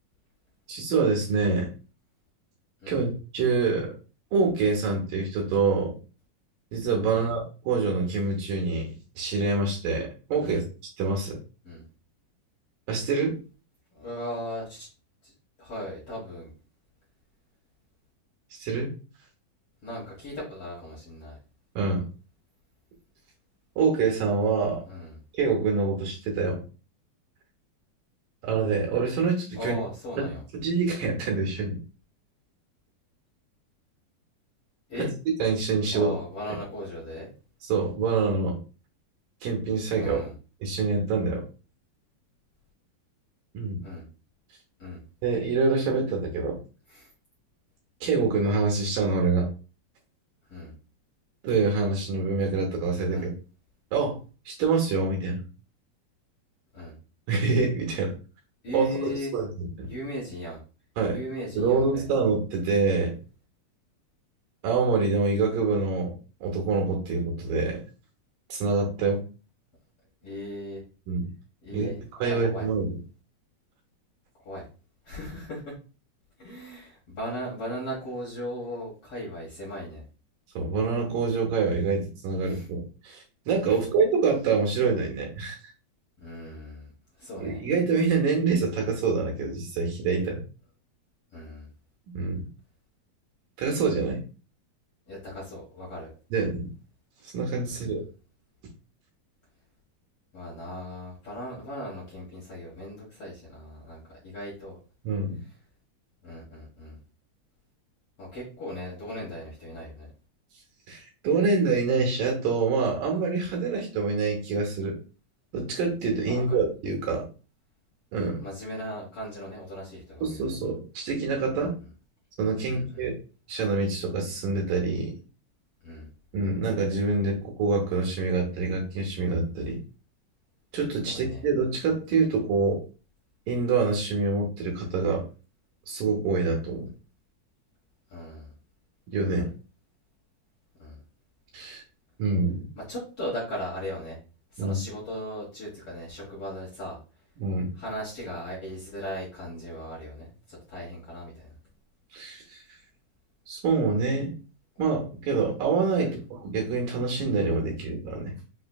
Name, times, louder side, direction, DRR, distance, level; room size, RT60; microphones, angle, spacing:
voice 1, 0.7-1.7 2.9-3.9 4.3-6.0 6.7-10.6 11.0-11.4 12.9-13.4 18.6-18.9 21.8-22.1 23.8-24.8 25.3-26.6 28.4-29.8 30.2-31.8 35.0-35.1 35.4-36.2 37.6-38.6 39.4-40.2 40.6-41.4 43.5-43.8 45.2-46.6 48.0-49.5 51.4-53.3 53.9-54.2 54.5-55.4 57.3-58.2 58.7-59.9 61.0-61.2 61.6-63.2 64.6-66.2 66.4-67.8 68.5-69.2 71.1-71.3 71.7-73.0 80.6-85.6 87.4-90.4 92.1-92.5 93.6-94.2 96.3-96.7 97.3-98.0 105.0-105.4 110.9-115.0 115.5-117.2 118.1-118.4 120.2-121.8 122.4-123.1 123.5-125.1 126.3-129.8 130.7-132.8 133.5-135.2 135.9-136.9 139.1-139.5 141.5-141.8 142.2-142.7 144.6-144.8 147.4-147.7 152.1-152.6 153.5-154.3 154.8-156.2 156.4-158.4, right 4 dB, 70° right, 0 dB, 2.4 m, -26 dB
voice 2, 13.9-14.9 15.2-15.3 15.6-16.5 19.8-21.4 24.9-25.2 29.5-30.4 34.9-35.1 35.9-37.3 40.0-40.3 43.8-44.1 44.8-45.0 46.9-47.1 50.5-50.7 53.1-53.3 56.7-56.9 58.6-59.3 59.9-60.6 61.1-62.1 70.2-70.8 71.6-72.0 72.2-72.7 74.5-74.6 75.0-75.7 76.4-80.0 82.5-82.7 83.7-83.8 86.2-86.9 87.2-87.6 91.3-91.7 95.1-96.1 97.7-97.9 100.3-104.8 106.2-107.0 108.2-110.1 116.3-116.6 118.4-120.5 121.6-121.7 122.7-123.1 125.8-126.1 131.0-131.4 138.1-138.5 140.8-141.0 142.9-144.2 144.5-147.0 147.8-151.3 154.8-154.9 156.0-156.1, equal, 50° left, -6 dB, 1.8 m, -37 dB
5.9 x 3.1 x 2.2 m, 0.35 s
omnidirectional pair, 4.4 m